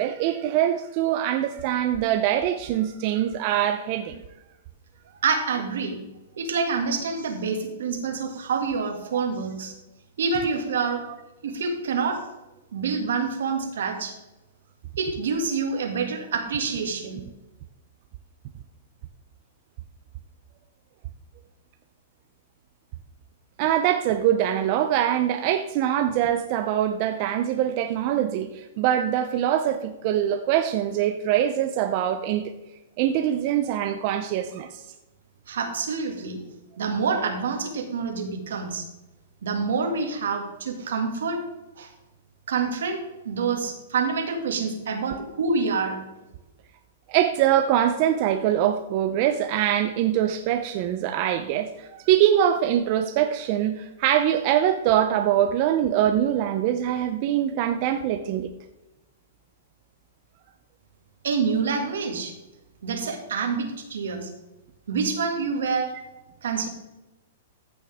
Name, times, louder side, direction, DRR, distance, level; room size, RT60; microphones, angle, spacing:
voice 1, 0.0-4.2 9.1-9.2 23.6-32.5 33.0-34.8 47.1-58.5, right 11 dB, 45° right, 7 dB, 0.6 m, -23 dB
voice 2, 5.2-6.0 6.4-9.7 10.2-11.0 11.4-12.2 12.7-14.1 15.0-17.2 35.5-36.4 36.8-38.9 39.4-41.4 41.8-41.9 42.5-46.0 61.2-62.3 62.8-64.3 64.9-65.9 66.4-66.7, right 5 dB, 80° right, 4 dB, 2.1 m, -27 dB
14.0 x 6.3 x 3.6 m, 1.0 s
hypercardioid pair, 145°, 0 cm